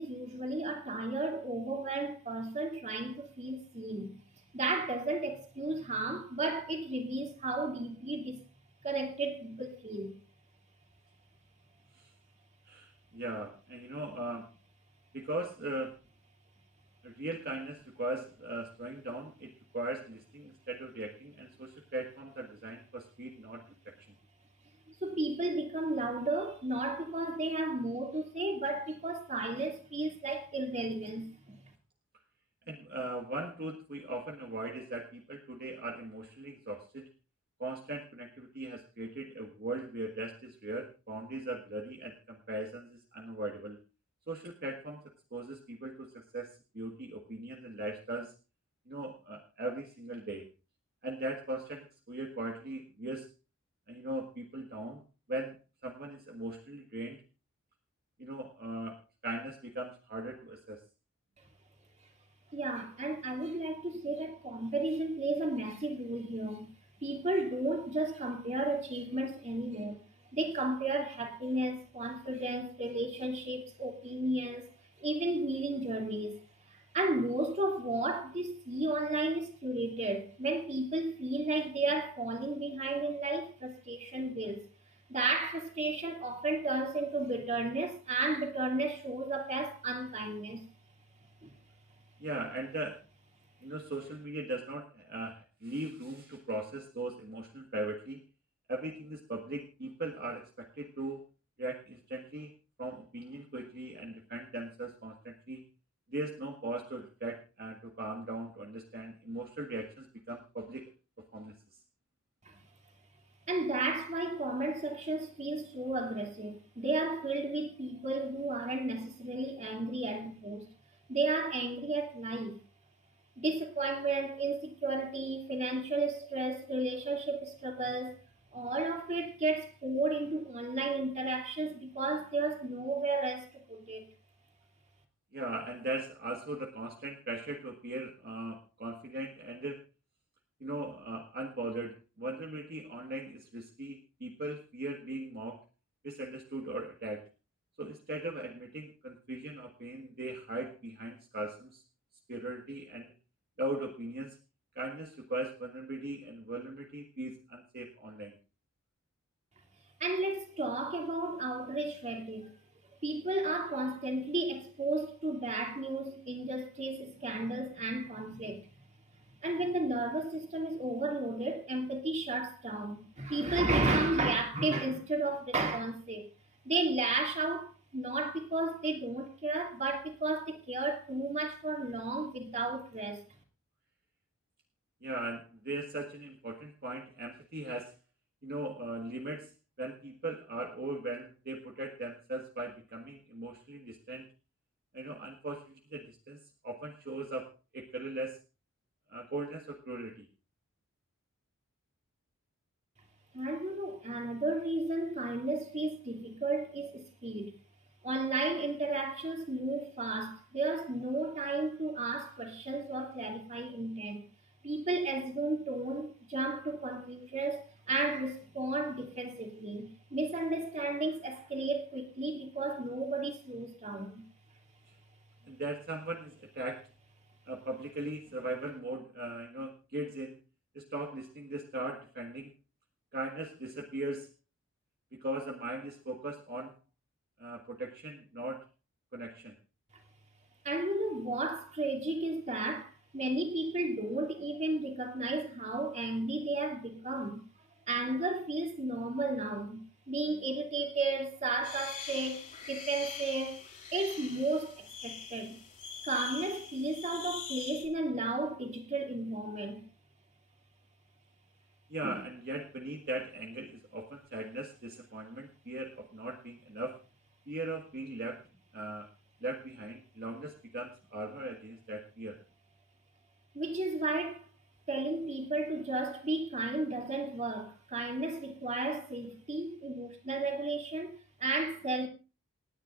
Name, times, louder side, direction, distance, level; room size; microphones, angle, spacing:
voice 1, 0.0-4.1 4.5-8.4 8.8-10.1 25.0-31.6 62.5-66.7 67.0-70.0 70.3-74.7 75.0-76.4 76.7-84.7 85.1-90.6 91.4-91.5 112.4-112.6 113.5-120.7 121.1-122.6 123.4-128.2 128.5-134.1 160.0-162.5 163.0-168.7 169.4-176.2 176.6-183.2 203.3-207.6 208.0-214.3 214.6-224.2 240.6-247.4 247.9-253.6 253.9-255.6 256.0-259.8 262.0-262.2 273.5-274.5 274.9-282.1, right 2 dB, 35° right, 2.6 m, -33 dB
voice 2, 12.7-14.5 15.1-15.9 17.0-24.1 32.7-37.1 37.6-43.8 44.3-48.3 48.9-50.5 51.0-53.3 53.9-55.0 55.3-55.6 55.8-57.2 58.2-59.0 59.2-60.8 92.2-93.0 93.6-98.2 98.7-101.2 101.6-102.5 102.8-105.6 106.1-110.9 111.3-111.5 135.3-139.8 140.6-145.6 146.0-147.3 147.8-151.8 152.3-153.1 153.6-154.4 154.7-158.4 185.0-187.9 188.4-189.5 189.8-194.3 194.9-196.4 196.6-198.4 199.1-200.2 225.5-226.8 227.5-230.4 230.7-232.5 233.1-234.3 235.1-236.7 237.4-238.6 239.1-239.5 261.9-267.0 267.5-268.4 268.7-269.1 269.4-272.4, right 2 dB, 50° right, 1.6 m, -39 dB
sound 1, 251.6-257.9, left 7 dB, 40° left, 3.2 m, -43 dB
28.5 x 10.0 x 2.5 m
head